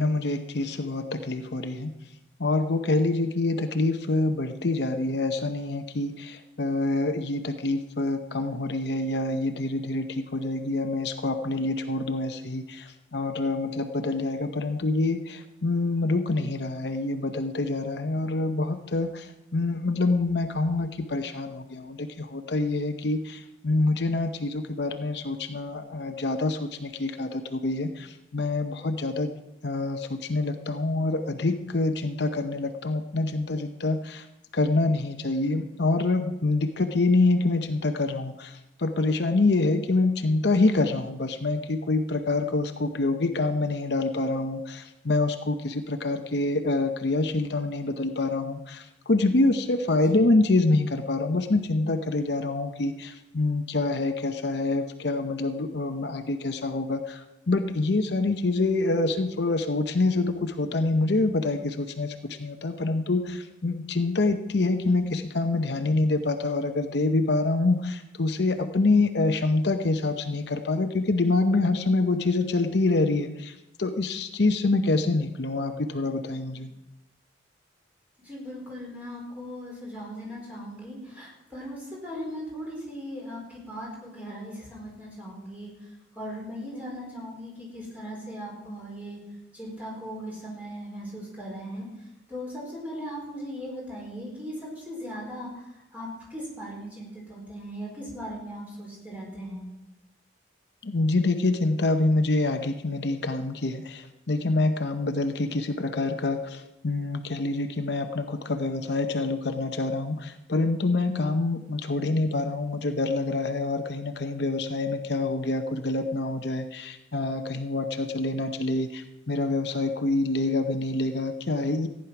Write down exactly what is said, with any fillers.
मुझे एक चीज़ से बहुत तकलीफ़ हो रही है और वो कह लीजिए कि ये तकलीफ़ बढ़ती जा रही है। ऐसा नहीं है कि अ, ये तकलीफ़ कम हो रही है या ये धीरे-धीरे ठीक हो जाएगी या मैं इसको अपने लिए छोड़ दूँ ऐसे ही और मतलब बदल जाएगा, परंतु ये उम, रुक नहीं रहा है, ये बदलते जा रहा है और बहुत उम, मतलब मैं कहूँगा कि परेशान हो गया हूँ। देखिए, होता ये है कि उम, मुझे ना चीज़ों के बारे में सोचना अ, ज़्यादा सोचने की एक आदत हो गई है। मैं बहुत ज़्यादा अ, सोचने लगता हूँ और अधिक चिंता करने लगता हूँ, उतना चिंता जितना करना नहीं चाहिए और दिक्कत ये नहीं है कि मैं चिंता कर रहा हूँ, पर परेशानी ये है कि मैं चिंता ही कर रहा हूँ बस मैं कि कोई प्रकार का उसको उपयोगी काम में नहीं डाल पा रहा हूँ। मैं उसको किसी प्रकार के अ, क्रियाशीलता में नहीं बदल पा रहा हूँ। कुछ भी उससे फ़ायदेमंद चीज़ नहीं कर पा रहा हूँ, बस मैं चिंता करे जा रहा हूँ कि उम, क्या है, कैसा है, क्या मतलब अ, आगे कैसा होगा? बट ये सारी चीज़ें अ, सिर्फ़ सोचने से तो कुछ होता नहीं, मुझे भी पता है कि सोचने से कुछ नहीं होता, परंतु उम, चिंता इतनी है कि मैं किसी काम में ध्यान ही नहीं दे पाता और अगर दे भी पा रहा हूँ, तो उसे अपनी अ, क्षमता के हिसाब से नहीं कर पा रहा क्योंकि दिमाग में हर समय वो चीज़ें चलती ही रह रही है। तो इस चीज़ से मैं कैसे निकलूँ? आप ही थोड़ा बताएँ मुझे। जी, बिल्कुल, मैं आपको सुझाव देना चाहूँगी, पर उससे पहले मैं थोड़ी-सी आपकी बात को गहराई से समझना चाहूँगी और मैं ये जानना चाहूँगी कि किस तरह से आप अ, ये चिंता को इस समय महसूस कर रहे हैं। तो सबसे पहले आप मुझे ये बताइए कि ये सबसे ज़्यादा आप किस बारे में चिंतित होते हैं या किस बारे में आप सोचते रहते हैं? जी देखिए, चिंता अभी मुझे आगे की मेरी काम की है। देखिए, मैं काम बदल के किसी प्रकार का उम, कह लीजिए कि मैं अपना खुद का व्यवसाय चालू करना चाह रहा हूँ, परंतु मैं काम छोड़ ही नहीं पा रहा हूँ। मुझे डर लग रहा है और कहीं न कहीं व्यवसाय में क्या हो गया, कुछ गलत ना हो जाए, अ, कहीं वो अच्छा चले ना चले, मेरा व्यवसाय कोई लेगा भी नहीं लेगा, क्या है ये?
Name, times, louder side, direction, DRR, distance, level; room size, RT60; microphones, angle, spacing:
voice 1, 0.0-1.9 2.4-29.3 29.6-34.3 34.5-76.7 100.8-121.9, left 2 dB, 60° left, 7 dB, 0.8 m, -26 dB
voice 2, 78.2-85.7 86.1-89.2 89.5-91.9 92.3-95.6 95.9-99.7, equal, 10° right, -3 dB, 4.5 m, -38 dB
15.0 x 9.9 x 5.9 m, 0.92 s
head